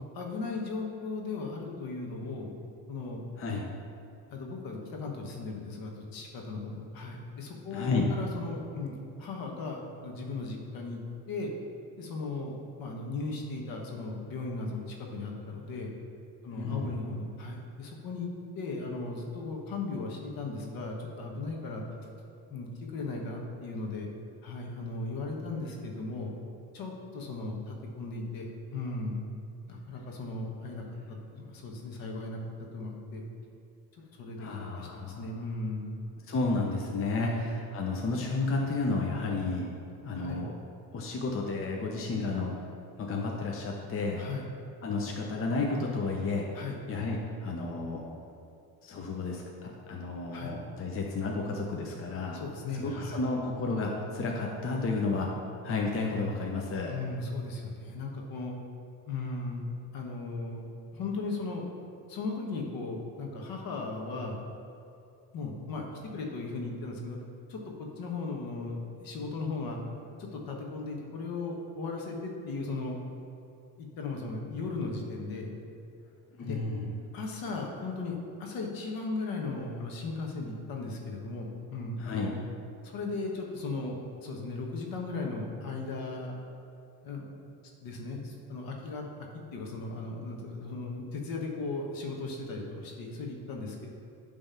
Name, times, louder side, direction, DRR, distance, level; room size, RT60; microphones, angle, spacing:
voice 1, 0.1-2.5 2.9-3.2 4.3-11.0 11.3-11.5 12.0-15.9 16.4-18.3 18.5-21.8 22.5-24.1 24.4-26.3 26.7-29.2 29.7-32.4 32.7-33.2 34.2-34.5 34.7-35.9 37.2-37.4 40.1-40.4 44.2-44.5 46.5-46.8 50.3-50.5 52.3-53.2 56.9-58.5 59.1-59.7 59.9-60.7 60.9-61.7 62.1-64.4 65.3-65.8 66.1-67.2 67.5-69.8 70.2-73.0 73.8-75.5 76.4-76.6 77.1-82.3 82.8-86.4 87.0-87.3 87.8-89.0 89.3-93.9, left 3 dB, 65° left, 0 dB, 1.4 m, -37 dB
voice 2, 7.7-8.1 16.5-16.9 34.4-35.2 36.3-39.7 40.0-40.5 40.9-42.5 43.0-44.2 44.8-46.5 46.9-48.0 48.8-52.4 52.8-55.3 55.6-56.9 76.4-76.9 82.0-82.3, left 3 dB, 35° left, 0 dB, 0.8 m, -32 dB
9.0 x 3.5 x 5.7 m, 2.6 s
cardioid pair, 105°, 38 cm